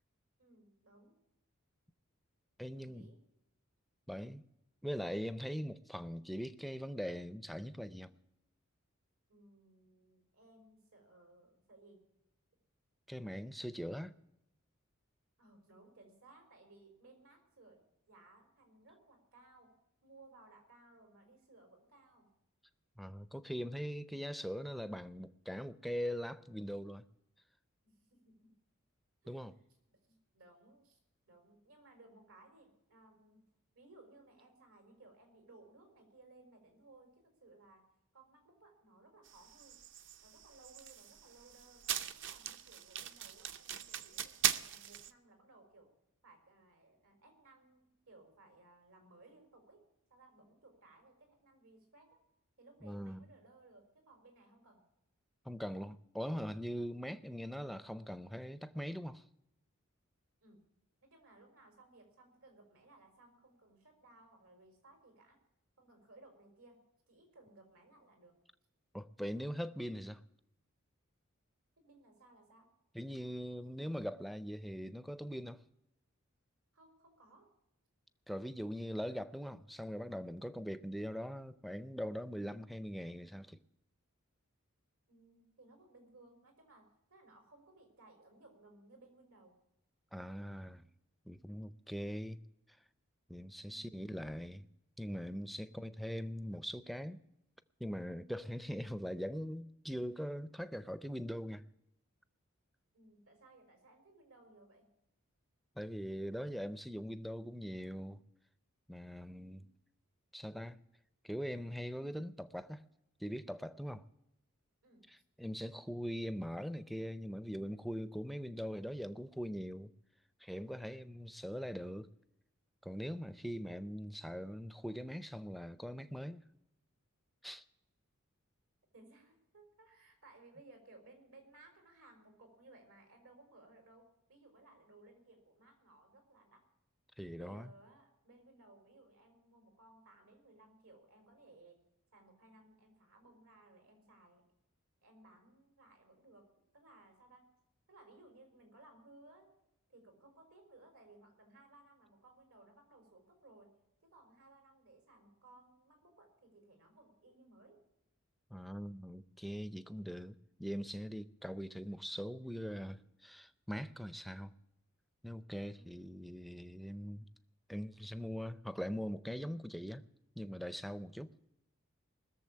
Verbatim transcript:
Ừm, đúng, Ê, đồng nhưng ý. bởi với lại em thấy một phần chị biết cái vấn đề em sợ nhất là gì không? Ừm, em sợ sợ gì? Cái mảng sửa chữa á. Ờ, đúng chính xác, tại vì bên mác sửa giá thành rất là cao, mua vào đã cao rồi mà đi sửa vẫn cao. Ờ, có khi em thấy cái giá sửa nó là bằng một cả một cái lab Windows luôn, đúng không? Đúng, đúng, nhưng mà được một cái thì um, ví dụ như mà em xài như kiểu em bị đổ nước này kia lên máy tính thôi, chứ thực sự là con MacBook á, nó rất là khó hư, nó rất là lâu hư và rất là lâu đơ, chứ còn như kiểu của Windows á, như kiểu ví dụ tầm một năm là bắt đầu kiểu phải à, à, ép năm, kiểu phải à, làm mới liên tục ấy, sau đó bấm chuột trái rồi cái ép năm refresh á, thì lúc đấy máy Ờ, mới đỡ đơ được, chứ còn bên này không cần. không cần luôn. Ủa mà hình như Mac em nghe nói là không cần phải tắt máy đúng không? Ừ. Nói chung là lúc nào xong việc xong chỉ cần gập máy lại là xong, không cần shutdown hoặc là restart gì cả, không cần khởi động này kia, chỉ cần gập máy lại là được. Ủa, vậy nếu hết pin thì sao? Thế pin là sao là sao? Kiểu như nếu mà gặp lại vậy thì nó có tốn pin không? Không, không có. Rồi ví dụ như lỡ gặp đúng không? Xong rồi bắt đầu mình có công việc mình đi đâu đó khoảng đâu đó mười lăm hai mươi ngày thì sao chị? Ừ, thì nó vẫn bình thường, nói chung là tức là nó không có bị chạy ứng dụng ngầm như bên Windows. À, thì cũng ok. Thì em sẽ suy nghĩ lại. Nhưng mà em sẽ coi thêm một số cái. Nhưng mà cơ bản thì em là vẫn chưa có thoát ra khỏi cái Windows nha. Ừ, tại sao vậy, tại sao em thích Windows nhiều vậy? Tại vì đó giờ em sử dụng Windows cũng nhiều. Mà sao ta? Kiểu em hay có cái tính tọc vạch á. Chị biết tọc vạch đúng không? Ừ. Em sẽ khui em mở này kia, nhưng mà ví dụ em khui của mấy Windows thì đó giờ em cũng khui nhiều thì em có thể em sửa lại được. Còn nếu mà khi mà em sợ khui cái mát xong là có cái mát mới. Chính xác. Tại vì bây giờ kiểu bên bên Mac á, nó hàng một cục như vậy mà em đâu có mở được đâu, ví dụ với lại là đồ linh kiện của Mac nó rất là đắt. Thì Bây đó. giờ á, bên Windows ví dụ như em mua một con tám đến mười lăm triệu em có thể xài một hai năm, em phá bông ra rồi em xài, em bán lại vẫn được, tức là sao ta, tức là ví dụ như mình có làm hư á thì cũng không có tiếc nữa, tại vì khoảng tầm hai ba năm là một con Windows nó bắt đầu xuống cấp rồi, chứ còn hai ba năm để xài một con MacBook á, thì chị thấy nó vẫn y như mới. À, ok vậy cũng được, vậy em sẽ đi coi thử một số uh, mát coi sao. Nếu ok thì em em sẽ mua hoặc lại mua một cái giống của chị á, nhưng mà đời sau một chút.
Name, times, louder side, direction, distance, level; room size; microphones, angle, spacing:
voice 1, 0.4-1.1 2.7-3.2 9.3-12.0 15.4-19.7 20.0-22.3 27.8-28.6 29.2-31.0 31.3-33.4 33.7-37.9 38.1-39.8 40.2-41.9 42.1-45.9 46.2-49.8 50.1-52.2 52.6-54.8 60.4-60.6 61.0-65.4 65.8-68.4 71.8-72.7 76.7-77.5 85.1-89.6 93.6-94.2 95.7-95.9 102.9-104.9 114.8-115.0 128.9-136.7 137.4-141.8 142.1-144.4 145.0-147.5 147.9-149.5 149.9-153.7 154.0-157.8 165.7-166.3, right 2 dB, 85° right, 4.3 m, -61 dB
voice 2, 2.6-3.1 4.1-4.5 4.8-8.1 13.1-14.1 23.0-27.0 29.3-29.5 52.8-53.2 55.4-59.2 68.9-70.2 72.9-75.6 78.3-83.6 90.1-90.8 91.3-92.4 93.3-94.7 95.0-97.2 97.8-101.7 105.8-108.2 108.9-109.7 110.3-110.8 111.2-112.8 113.2-114.0 115.4-119.9 120.4-122.1 122.8-126.4 127.4-127.6 137.2-137.7 158.5-164.5 165.2-167.3 167.7-170.0 170.4-171.3, equal, ahead, 0.4 m, -41 dB
sound 1, 39.2-45.1, right 10 dB, 55° right, 0.7 m, -40 dB
20.0 x 7.1 x 8.4 m
head